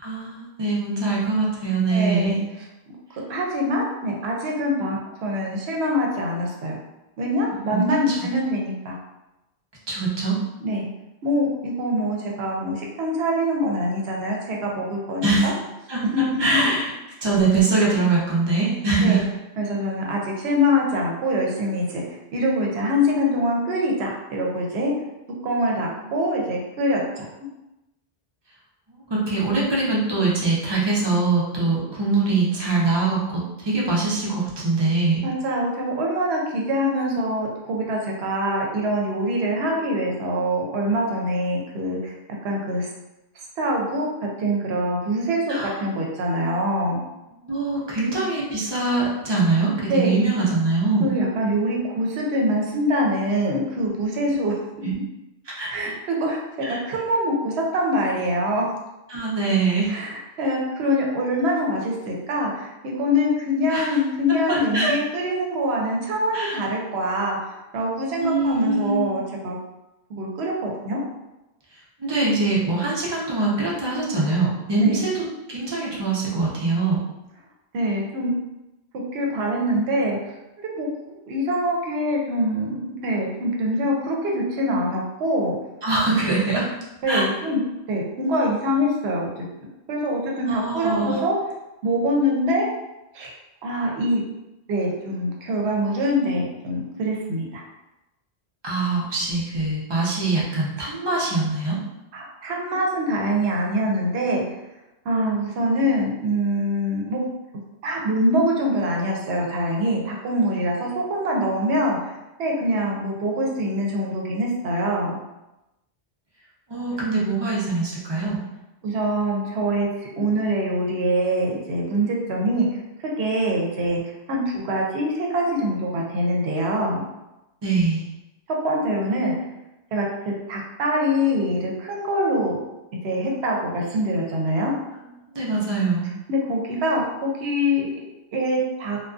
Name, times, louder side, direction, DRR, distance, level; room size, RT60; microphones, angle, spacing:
voice 1, 0.0-2.4 7.5-7.8 8.1-8.3 9.9-10.4 15.2-15.5 15.9-16.0 16.4-16.9 17.2-19.2 28.9-35.2 45.5-45.7 47.3-51.1 54.2-54.4 54.8-54.9 55.5-55.7 56.6-56.8 59.1-59.9 63.7-64.0 64.5-65.0 66.3-66.6 68.2-69.2 72.0-77.0 85.8-86.7 87.1-87.3 90.5-91.1 98.6-101.8 116.7-118.4 127.6-128.1 135.3-136.1, right 3 dB, 35° right, -5 dB, 0.5 m, -23 dB
voice 2, 1.9-2.4 3.1-6.8 7.2-9.0 10.6-10.9 11.2-15.5 16.1-16.5 19.0-19.2 19.6-22.0 22.3-24.9 25.4-27.5 35.2-42.1 42.4-42.9 43.6-47.0 49.9-50.1 51.0-54.5 55.7-58.6 59.9-69.6 70.2-71.0 74.8-75.1 77.7-78.3 79.1-80.9 81.3-85.5 87.0-87.6 87.9-89.4 89.9-91.4 91.8-92.7 93.1-93.3 93.6-94.2 94.7-97.6 102.1-104.4 105.0-107.2 107.8-112.1 112.4-115.2 118.8-119.9 120.2-124.0 124.3-127.0 128.5-129.3 129.9-130.0 130.5-132.6 133.0-134.7 136.3-137.9 138.3-139.0, equal, 80° right, -1 dB, 0.9 m, -24 dB
2.5 x 2.2 x 2.3 m, 0.96 s
omnidirectional pair, 1.1 m